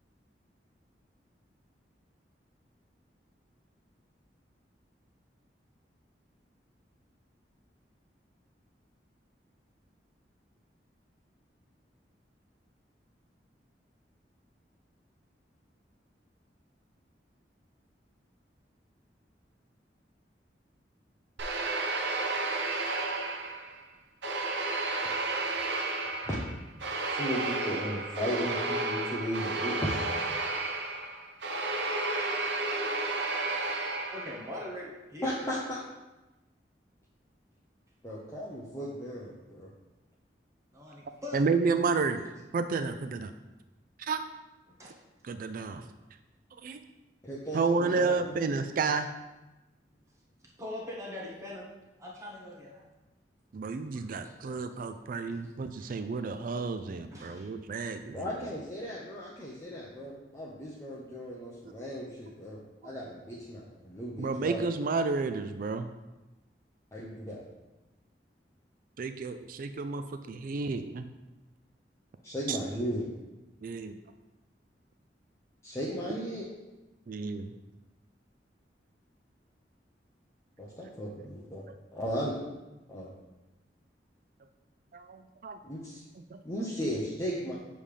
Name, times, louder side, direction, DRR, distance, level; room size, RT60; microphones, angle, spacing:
sound 1, 21.4-23.8 24.2-34.5, right 2 dB, 85° right, 0.8 m, -32 dB
voice 1, 27.1-30.2 35.2-35.8 38.0-39.7 47.2-47.7 48.0-48.6 58.1-64.6 66.9-67.4 72.2-73.1 75.6-76.5 80.6-81.6 81.9-82.4 82.9-83.1 85.6-86.0 86.4-87.5, equal, 15° left, -6 dB, 0.9 m, -36 dB
voice 2, 34.1-35.3 40.7-41.4 44.8-44.9 50.6-51.6 52.0-52.9 53.9-54.6 55.3-55.5 55.7-55.9 57.1-57.5, left 1 dB, 20° right, -4 dB, 1.2 m, -42 dB
voice 3, 41.3-42.2 42.5-43.3 44.0-44.2 45.2-45.8 46.6-46.8 47.5-49.1 53.5-58.2 64.2-65.9 69.0-71.1 72.5-72.6 73.6-74.0 77.1-77.5 84.9-85.6 86.3-86.4, right 4 dB, 50° right, 9 dB, 0.4 m, -31 dB
7.5 x 3.4 x 5.0 m, 1.1 s
head